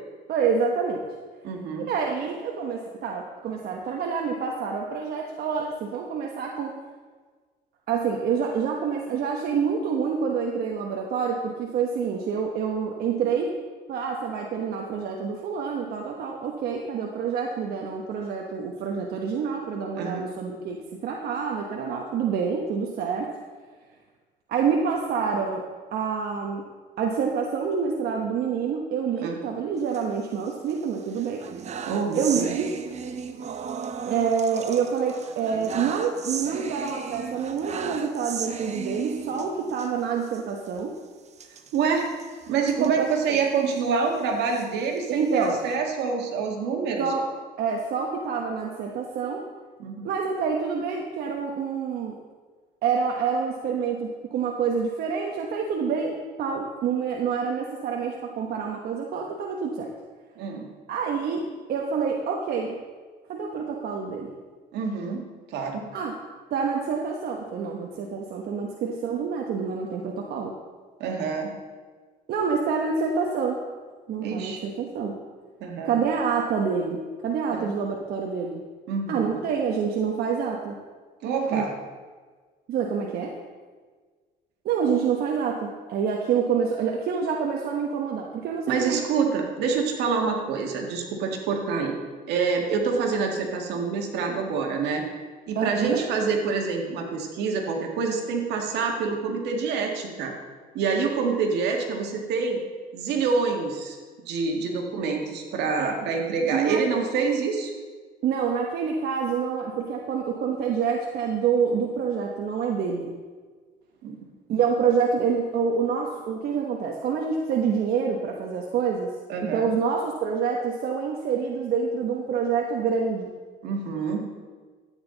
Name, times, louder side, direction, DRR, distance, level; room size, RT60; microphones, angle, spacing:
voice 1, 0.3-1.1 1.9-6.8 7.9-13.5 13.9-23.3 24.5-26.6 27.0-31.4 32.1-32.7 34.0-41.0 42.8-43.4 45.1-45.6 47.0-47.3 47.6-49.4 50.0-52.2 52.8-59.9 60.9-62.8 63.3-64.3 65.9-66.1 66.5-70.5 72.3-73.6 74.1-75.2 75.8-78.6 79.1-80.8 81.5-81.7 82.7-83.4 84.6-89.0 95.5-96.0 105.8-105.9 106.5-106.9 108.2-113.2 114.5-119.2 119.5-123.3, right 6 dB, 65° right, 1 dB, 1.2 m, -27 dB
voice 2, 1.4-1.9 20.0-20.3 29.2-29.4 31.9-32.6 41.7-42.1 42.5-47.1 49.8-50.1 60.4-60.7 64.7-65.9 71.0-71.5 74.2-74.6 75.6-75.9 77.5-77.6 78.9-79.4 81.2-81.7 88.7-92.0 92.3-95.0 95.5-100.3 100.7-102.6 102.9-104.0 104.3-107.7 114.0-114.2 119.3-119.7 123.6-124.3, right 5 dB, 80° right, 2 dB, 2.0 m, -26 dB
sound 1, 29.8-30.7 31.1-39.9 40.3-40.4 40.7-40.8 41.3-43.9 44.3-45.7, right 6 dB, 40° right, 0.8 m, -36 dB
13.0 x 9.2 x 4.0 m, 1.5 s
cardioid pair, 110°, 17 cm